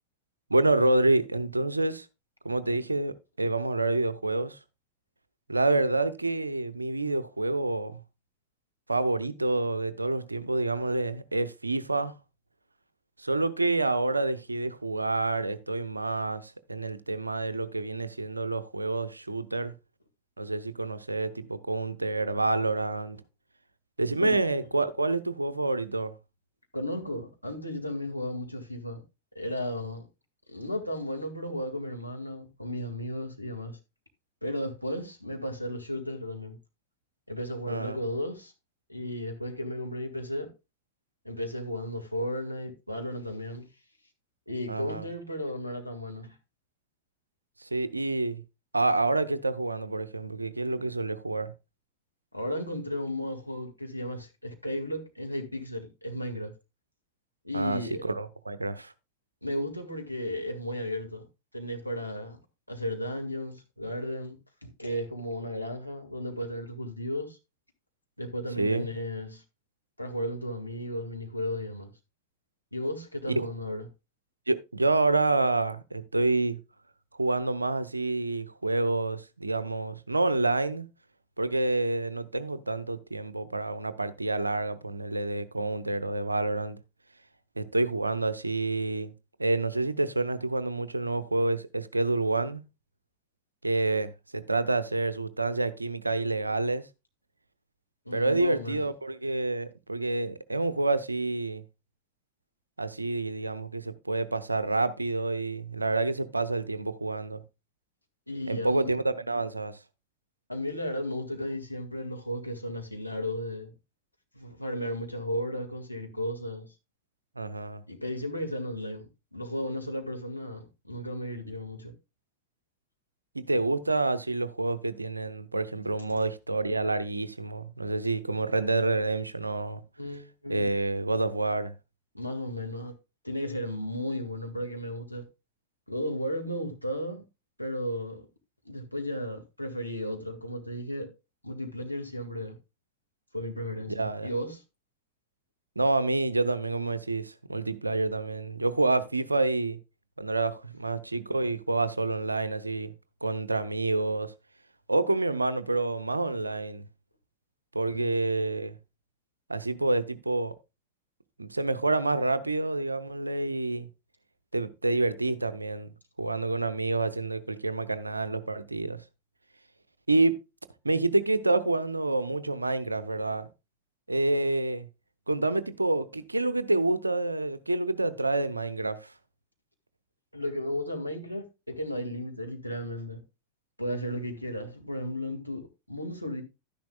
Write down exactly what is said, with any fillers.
Bueno, Rodri, entonces, como te dije, eh, vamos a hablar de videojuegos. La verdad que mi videojuego favorito de todos los tiempos, digamos, de- es FIFA. Solo que ahora dejé de jugar, estoy más en el tema de lo que viene siendo los juegos shooter. No sé si conoces, tipo Counter, Valorant. Con- Decime, ¿cuál, cuál es tu juego favorito? Conozco, antes yo también jugaba mucho FIFA. Era no tan bueno, pero jugaba con mi hermano, con mis amigos y demás. Pero después me pasé a los shooters también. Empecé a jugar Black Ah, Ops dos y después que me compré mi P C, empecé jugando Fortnite, Valorant también. Y ajá. Counter, pero no era tan bueno. Sí, y a- ahora que estás jugando, por ejemplo, ¿qué, qué es lo que suele jugar? Ahora encontré un modo de juego que se llama Skyblock en Hypixel, es Minecraft. Ah, sí, Y conozco Minecraft. me gusta porque es muy abierto. Tenés para hacer dungeons, garden, que es como una granja donde puedes tener tus cultivos. Después también Sí. tenés para jugar con tus amigos, minijuegos y demás. ¿Y vos qué estás Y jugando ahora? yo, yo ahora estoy jugando más así juegos, digamos, no online, porque no tengo tanto tiempo para una partida larga, ponerle de Counter o de Valorant. Estoy jugando así, eh, no sé si te suena, estoy jugando mucho el nuevo juego, es Schedule One, que se trata de hacer sustancias químicas ilegales. Pero es Mm, más o menos. divertido porque, porque es un juego así, así, digamos que se puede pasar rápido y la verdad que se pasa el tiempo jugando. Y En a poco tiempo mí, también avanzas. a mí la verdad me gusta casi siempre los juegos que son así largos de farmear muchas horas, conseguir cosas. Ajá. Y casi siempre que sean online. Los juegos de una sola persona nunca me divirtieron mucho. ¿Y te gusta así los juegos que tienen, por ejemplo, un modo historia larguísimo? No sé si como Red Dead Redemption o Mm, eh, God of War. Más o menos. Tiene que ser muy bueno para que me guste. God of War me gustaba, pero después ya preferí otro. Como te dije, multiplayer siempre fue mi preferencia. Ya, ¿Y ya. vos? No, a mí, yo también, como decís, multiplayer también. Yo jugaba FIFA y cuando era más chico y jugaba solo online, así, contra amigos o con mi hermano, pero más online, porque así pues, tipo, se mejora más rápido, digámosle, y te, te divertís también jugando con amigos, haciendo cualquier macanada en los partidos. Y me dijiste que estabas jugando mucho Minecraft, ¿verdad? Eh, contame, tipo, ¿qué, qué es lo que te gusta, qué es lo que te atrae de Minecraft? Lo que me gusta de Minecraft es que no hay límites, literalmente. Puedes hacer lo que quieras. Por ejemplo, en tu mundo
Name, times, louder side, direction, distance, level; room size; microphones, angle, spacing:
voice 1, 0.5-2.1 2.4-4.6 5.5-8.0 8.9-12.1 13.2-19.7 20.4-23.2 24.0-26.1 37.7-38.0 44.7-45.0 47.6-48.4 48.7-51.5 57.5-58.9 68.6-68.9 73.3-73.4 74.5-76.6 77.2-80.9 81.4-86.8 87.6-89.1 89.4-92.6 93.6-96.9 98.1-101.6 102.8-107.4 108.5-109.8 117.4-117.8 123.3-129.8 130.5-131.7 143.9-144.3 145.8-149.8 150.2-152.9 153.2-154.3 154.9-156.9 157.7-158.7 159.5-160.5 161.4-163.9 164.5-165.9 166.2-169.0 170.1-170.3 170.8-173.5 174.1-174.9 175.3-179.1, right 2 dB, 80° right, 0.8 m, -28 dB
voice 2, 26.7-29.0 29.4-30.0 30.5-33.8 34.4-36.6 37.3-38.5 38.9-40.5 41.2-43.7 44.5-46.4 52.3-56.5 57.4-58.0 59.4-61.2 61.5-62.4 62.7-67.4 68.2-69.4 70.0-71.9 72.7-73.9 98.1-98.9 108.3-108.9 110.5-113.7 114.3-116.7 117.9-119.1 119.3-121.9 130.0-130.7 132.1-132.9 133.2-135.3 135.9-137.2 137.6-138.3 138.7-141.1 141.4-142.6 143.3-144.6 157.9-158.2 180.3-183.2 183.8-186.4, left 1 dB, 90° left, 1.9 m, -34 dB
12.0 x 10.5 x 2.3 m
figure-of-eight pair, 90°, 0 cm